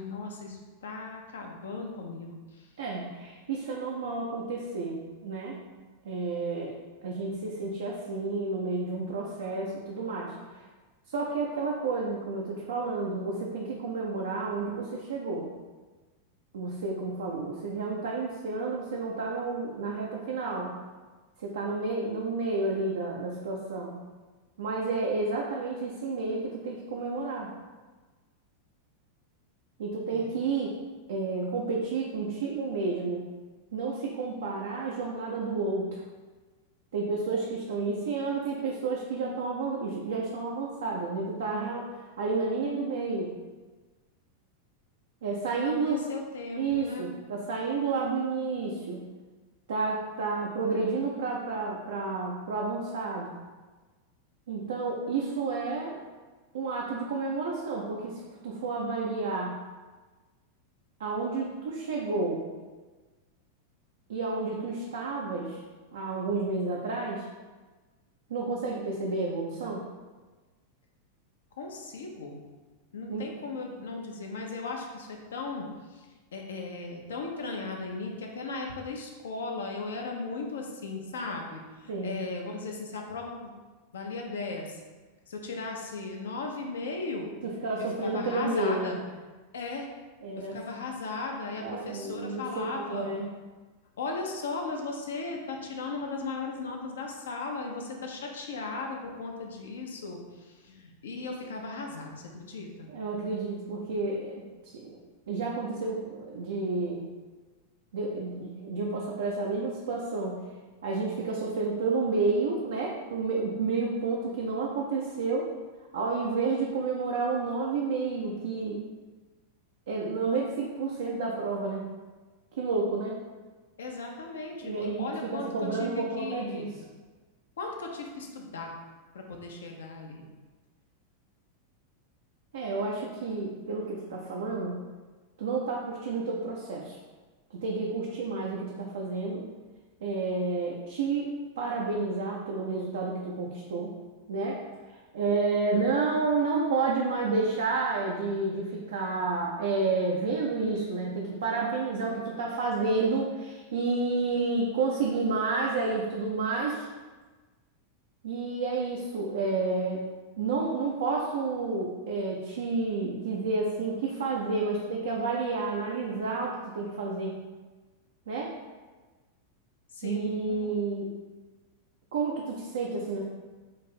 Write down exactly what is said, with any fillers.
Nossa, isso tá acabando comigo. É, isso é normal acontecer, né? É, a gente se sentir assim no meio de um processo e tudo mais. Só que é aquela coisa, como eu estou te falando, você tem que comemorar onde você chegou. Você, como falou, você já não está iniciando, você não está na reta final. Você está no meio, no meio ali da, da situação. Mas é exatamente esse meio que tu tem que comemorar. E tu tem que é, competir contigo mesmo. Não se comparar à jornada do outro. Tem pessoas que estão iniciando, tem pessoas que já estão, já estão avançadas. Tu está ali na linha do meio. É saindo, seu tempo, isso, né? Tá saindo lá do início, tá, tá progredindo para o avançado. Então, isso é um ato de comemoração, porque se tu for avaliar aonde tu chegou e aonde tu estavas há alguns meses atrás, não consegue perceber a evolução? Consigo. Não tem como eu não dizer, mas eu acho que isso é tão, é, é, tão entranhado em mim, que até na época da escola eu era muito assim, sabe? É, vamos dizer assim, se a prova valia dez, se eu tirasse nove e meio, eu ficava, eu ficava arrasada. É, é, eu ficava arrasada, aí a professora falava, olha só, mas você está tirando uma das maiores notas da sala e você está chateada por conta disso. E eu ficava arrasada, você acredita? Eu acredito, porque já aconteceu de, de, de eu passar por essa mesma situação. A gente fica sofrendo pelo meio, né? O meio ponto que não aconteceu, ao invés de comemorar o nove vírgula cinco, que é noventa e cinco por cento da prova, né? Que louco, né? Exatamente. E olha quanto que eu tive que, quanto que eu tive que estudar para poder chegar ali. É, eu acho que, pelo que tu tá falando, tu não tá curtindo o teu processo. Tu tem que curtir mais o que tu tá fazendo, é, te parabenizar pelo resultado que tu conquistou, né? É, não, não pode mais deixar de, de ficar é, vendo isso, né? Tem que parabenizar o que tu tá fazendo e conseguir mais aí tudo mais. E é isso. É, Não, não posso é, te dizer assim o que fazer, mas tu tem que avaliar, analisar o que tu tem que fazer, né? Sim. E como que tu te sente assim, né?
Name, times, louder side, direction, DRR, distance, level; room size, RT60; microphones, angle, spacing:
voice 1, 0.0-2.7 30.1-30.3 45.5-47.1 71.6-72.4 72.9-76.0 76.3-83.5 83.9-84.8 85.3-87.3 88.0-89.0 89.5-89.9 90.4-93.1 94.0-102.9 123.8-126.8 127.6-128.7 129.1-130.3 169.9-170.6, left 3 dB, 65° left, 1 dB, 0.7 m, -37 dB
voice 2, 2.8-5.6 6.1-6.8 7.0-10.7 11.1-15.4 16.5-20.8 21.4-24.0 24.6-27.5 29.8-30.8 31.1-33.3 33.7-35.9 36.9-43.3 45.2-46.0 46.6-49.0 49.7-53.3 54.5-56.0 56.5-59.6 61.0-62.4 64.1-65.6 65.9-67.2 68.3-69.8 73.1-73.2 81.9-82.1 87.4-88.9 90.2-90.6 91.6-93.3 102.9-105.0 105.3-107.1 107.9-110.4 110.8-115.5 115.9-118.8 119.9-121.9 122.6-123.2 124.6-126.8 132.5-134.8 135.4-137.0 137.5-139.5 140.0-141.3 141.6-143.9 144.3-156.9 158.2-160.0 160.4-167.4 168.3-168.5 170.0-171.1 172.1-173.2, right 3 dB, 60° right, -2 dB, 0.5 m, -30 dB
4.1 x 2.6 x 4.1 m, 1.3 s
figure-of-eight pair, 90°, 0 cm